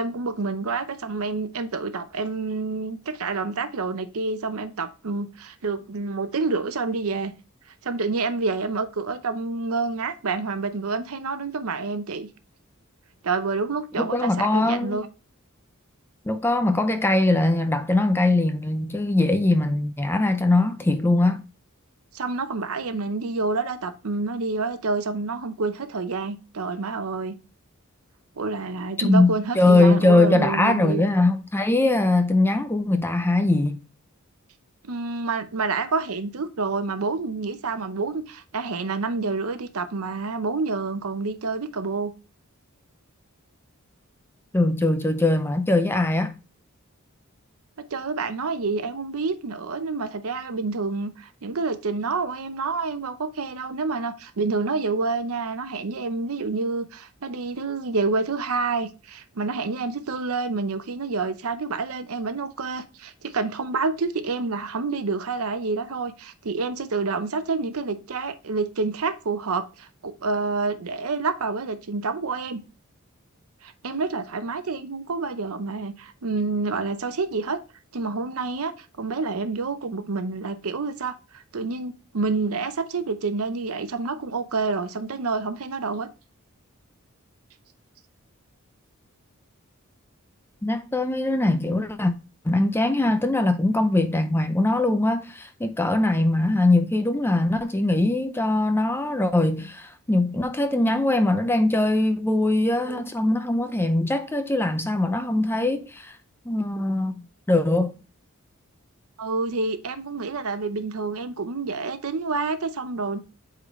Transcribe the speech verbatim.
em cũng bực mình quá, cái xong em em tự tập em tất cả động tác rồi này kia, xong em tập được một tiếng rưỡi xong em đi về. Xong tự nhiên em về em mở cửa trong ngơ ngác bạn Hoàng Bình của em thấy nó đứng trước mặt em chị. Trời, vừa đúng lúc chỗ lúc có đó tài mà sản có kinh luôn. lúc đó mà có cái cây là đập cho nó một cây liền, chứ dễ gì mình nhả ra cho nó, thiệt luôn á. Xong nó còn bảo em là đi vô đó đã tập, nó đi đó chơi xong nó không quên hết thời gian. Trời má ơi, ủa là là chúng ta Chung quên hết thời chơi gian ủa chơi cho rồi đã rồi rồi á, không thấy ờ, tin nhắn của người ta hả gì. Ừm, mà mà đã có hẹn trước rồi mà bố nghĩ sao mà bố đã hẹn là năm giờ rưỡi đi tập mà bốn giờ còn đi chơi pickleball. Chơi chơi chơi chơi mà nó chơi với ai á? Nó chơi với bạn nói gì em không biết nữa, nhưng mà thật ra bình thường những cái lịch trình nó của em nó em đâu có khe đâu. Nếu mà nó, bình thường nó về quê nha, nó hẹn với em ví dụ như nó đi thứ về quê thứ hai mà nó hẹn với em thứ tư lên, mà nhiều khi nó dời sang thứ bảy lên em vẫn ok, chỉ cần thông báo trước với em là không đi được hay là cái gì đó thôi, thì em sẽ tự động sắp xếp những cái lịch tra, lịch trình khác phù hợp của- ờ, để lắp vào cái lịch trình trống của em. Em rất là thoải mái chứ em không có bao giờ mà ừm, gọi là soi xét gì hết. Nhưng mà hôm nay á con bé là em vô cùng một mình là kiểu như sao tự nhiên mình đã sắp xếp lịch trình ra như vậy xong nó cũng ok rồi, xong tới nơi không thấy nó đâu hết. Nhắc tới mấy đứa này kiểu là ăn chán ha, tính ra là cũng công việc đàng hoàng của nó luôn á. Cái cỡ này mà hả, nhiều khi đúng là nó chỉ nghĩ cho nó rồi. Nhiều, nó thấy tin nhắn của em mà nó đang chơi vui á, xong nó không có thèm check á, chứ làm sao mà nó không thấy ờ, được. Ừ thì em cũng nghĩ là tại vì bình thường em cũng dễ tính quá, cái xong rồi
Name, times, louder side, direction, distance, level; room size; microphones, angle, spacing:
voice 1, 0.0-7.3 7.8-12.3 13.2-15.1 22.1-27.4 28.4-31.0 34.8-42.1 47.9-72.6 73.6-77.6 77.9-86.1 102.9-103.0 109.2-113.2, right 4 dB, 80° right, 0.7 m, -28 dB
voice 2, 14.1-15.0 16.3-21.4 29.0-33.8 44.5-46.3 90.6-92.1 92.4-106.2 106.5-108.0, left 2 dB, 10° left, 0.4 m, -21 dB
8.2 x 3.8 x 3.1 m
head